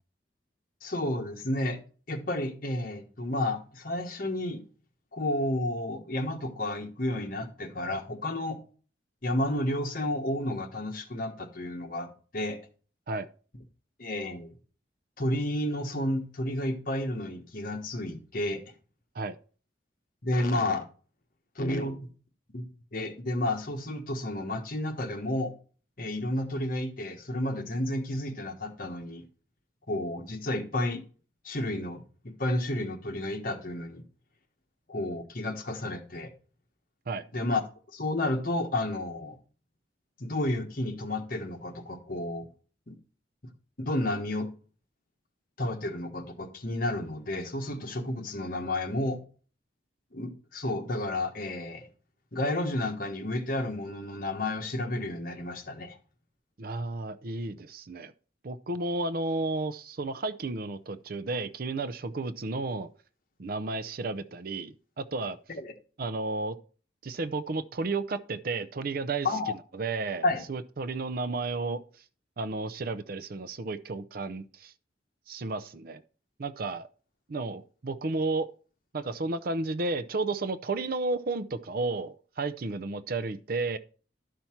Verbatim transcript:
そうですね。やっぱり、えっと、まあ、最初に、こう、山とか行くようになってから、他の山の稜線を追うのが楽しくなったというのがあって、はい。えー鳥のそん、鳥がいっぱいいるのに気がついて、はい。で、まあ、鳥を、で、で、まあ、そうすると、その街の中でも、えーいろんな鳥がいて、それまで全然気づいてなかったのに、こう、実はいっぱい種類の、いっぱいの種類の鳥がいたというのに、こう、気がつかされて、はい。で、まあ、そうなると、あの、どういう木に止まってるのかとか、こう、どんな実を食べてるのかとか気になるので、そうすると植物の名前も、うそう、だから、えー街路樹なんかに植えてあるものの名前を調べるようになりましたね。ああ、いいですね。僕もあの、そのハイキングの途中で気になる植物の名前調べたり、あとは、あの、実際僕も鳥を飼ってて鳥が大あ好きなので、はい。すごい鳥の名前をあの、調べたりするのはすごい共感しますね。なんか、の、僕もなんかそんな感じで、ちょうどその鳥の本とかをハイキングで持ち歩いて、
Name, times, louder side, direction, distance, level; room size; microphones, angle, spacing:
voice 1, 0.8-1.8 2.1-4.6 5.1-8.6 9.2-12.6 14.0-14.5 15.2-18.6 20.2-20.9 21.6-22.1 22.5-22.6 22.9-25.5 26.0-29.2 29.9-31.0 31.4-34.0 34.9-36.3 37.3-37.6 37.9-39.4 40.2-42.5 42.9-43.0 43.8-44.5 45.6-49.2 50.1-51.9 52.3-56.0 65.5-65.6 69.2-69.5 70.2-70.4, left 1 dB, 50° left, 1.3 m, -31 dB
voice 2, 56.6-58.1 58.4-62.9 63.4-65.4 66.0-66.6 67.0-71.8 72.4-74.7 75.3-76.0 76.4-76.9 77.3-78.5 78.9-83.8, right 3 dB, 55° right, 0.6 m, -32 dB
12.0 x 5.6 x 4.5 m
head